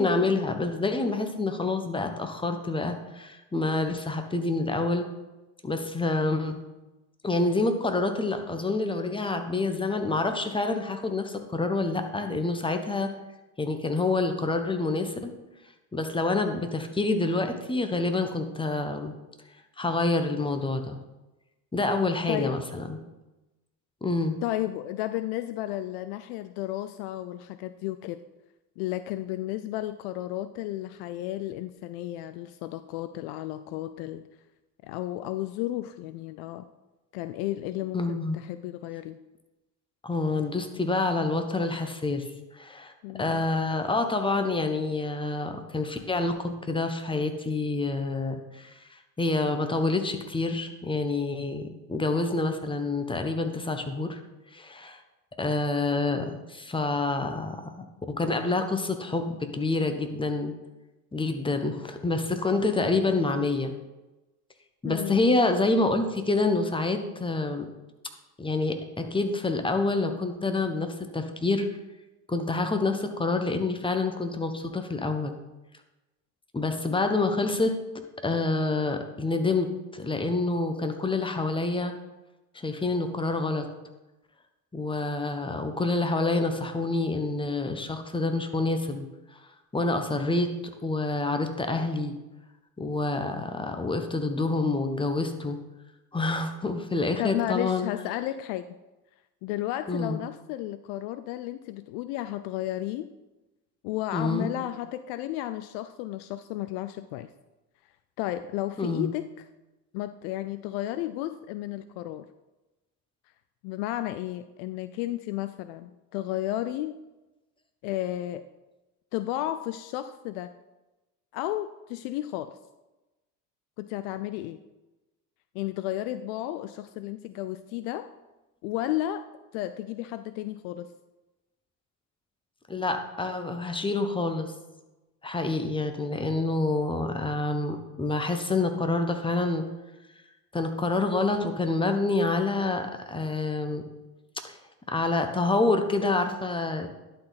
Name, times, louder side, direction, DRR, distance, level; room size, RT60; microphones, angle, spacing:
voice 1, 0.0-5.0 5.6-6.6 7.2-13.1 13.6-15.3 15.9-19.1 19.8-21.0 21.7-23.0 24.0-24.4 37.9-38.4 40.0-42.2 42.5-54.2 54.5-55.0 55.4-57.7 58.1-60.5 61.1-63.7 64.8-67.7 68.4-71.7 72.3-75.4 76.5-77.7 78.2-81.9 82.5-83.6 84.7-89.1 89.7-90.5 90.8-92.1 92.8-95.6 96.1-97.9 99.9-100.2 104.1-104.5 108.8-109.1 132.7-134.5 135.2-139.6 140.5-143.8 144.4-144.6 144.9-146.9, left 3 dB, 10° left, 7 dB, 1.1 m, -27 dB
voice 2, 24.4-28.2 28.8-34.2 34.8-36.7 37.1-39.2 43.0-43.4 64.8-65.2 97.2-98.7 99.4-103.1 103.8-107.3 108.2-109.3 109.9-112.3 113.6-116.9 117.8-118.4 119.1-120.5 121.3-122.6 123.8-124.6 125.5-128.1 128.6-129.3 129.5-130.9, left 14 dB, 60° left, 13 dB, 0.5 m, -33 dB
11.0 x 4.4 x 4.1 m, 1.0 s
hypercardioid pair, 70°, 50 cm